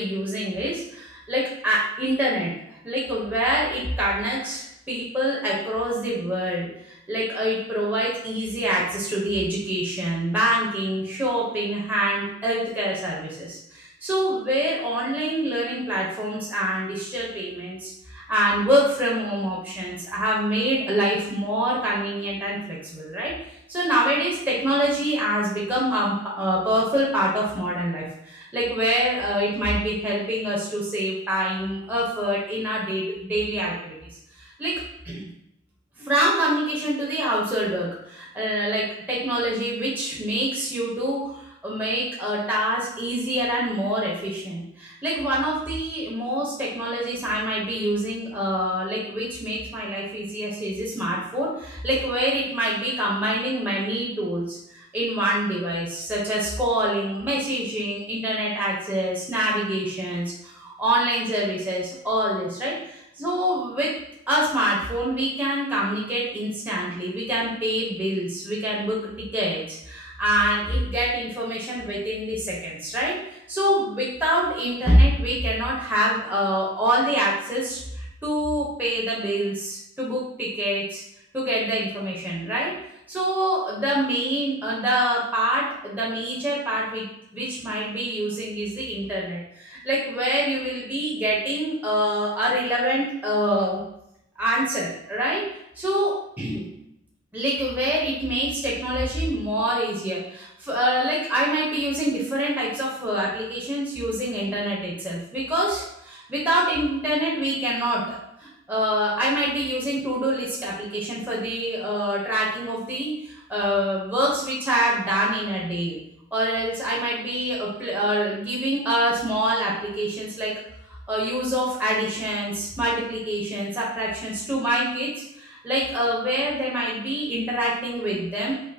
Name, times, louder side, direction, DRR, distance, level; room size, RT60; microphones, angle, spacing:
voice 1, 0.0-2.5 2.8-23.3 23.7-33.9 34.4-35.3 36.0-63.9 64.3-81.0 81.3-82.7 83.1-93.8 94.4-95.4 95.8-96.6 97.3-116.0 116.3-120.6 121.1-128.5, right 1 dB, 10° right, -6 dB, 0.9 m, -25 dB
5.4 x 2.1 x 4.1 m, 0.78 s
head